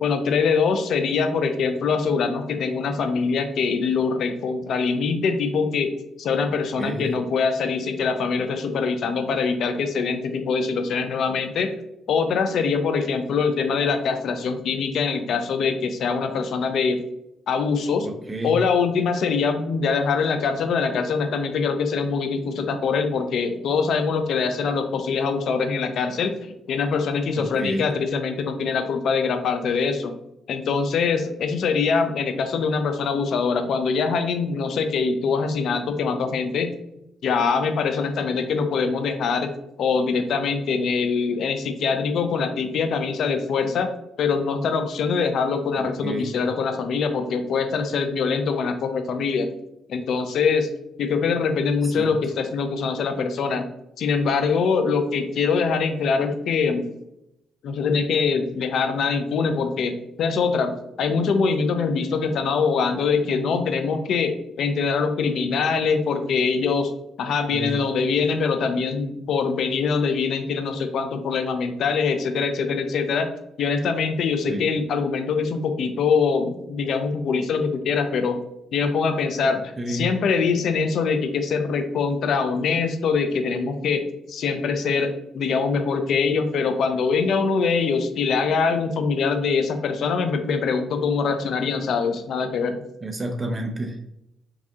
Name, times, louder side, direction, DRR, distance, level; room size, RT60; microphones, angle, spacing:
voice 1, 0.0-11.7 12.1-17.0 17.5-18.1 18.4-30.1 30.5-36.7 37.2-39.5 39.8-43.9 44.2-49.5 49.9-50.7 51.0-53.7 54.0-56.9 57.6-60.7 61.0-66.9 67.2-73.3 73.6-78.4 78.7-92.8, left 5 dB, 70° left, 7 dB, 0.5 m, -23 dB
voice 2, 18.1-18.6 27.4-27.8 46.0-46.3 51.8-52.1 67.5-67.8 74.5-74.6 79.8-80.1 93.0-94.1, right 1 dB, 25° right, 5 dB, 0.5 m, -30 dB
4.9 x 2.7 x 2.3 m, 0.83 s
cardioid pair, 90°, 0 cm